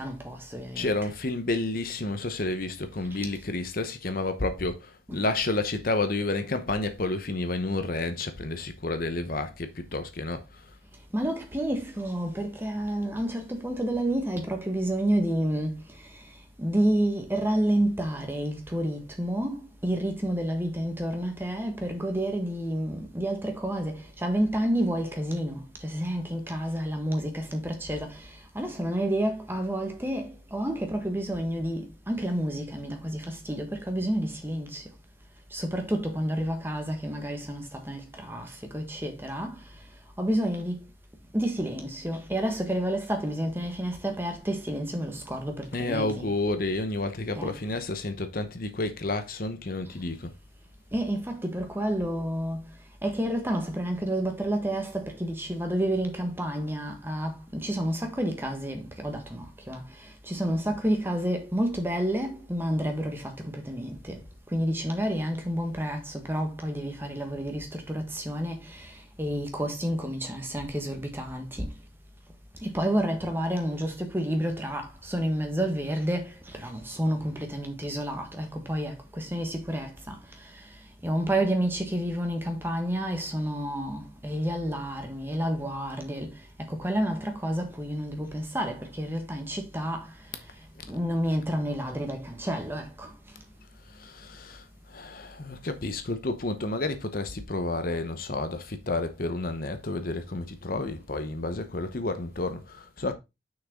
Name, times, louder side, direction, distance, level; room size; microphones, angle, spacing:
voice 1, 0.0-1.1 11.1-15.8 16.6-28.3 28.5-34.8 35.5-39.6 40.2-40.7 41.3-46.3 47.3-47.5 50.9-52.6 53.0-59.8 60.3-64.2 64.5-71.7 72.6-80.1 81.0-86.3 86.7-90.1 90.9-93.1, right 1 dB, 10° right, 1.6 m, -30 dB
voice 2, 0.7-10.6 45.7-50.3 93.9-103.1, left 2 dB, 50° left, 0.9 m, -30 dB
6.5 x 6.1 x 3.7 m
head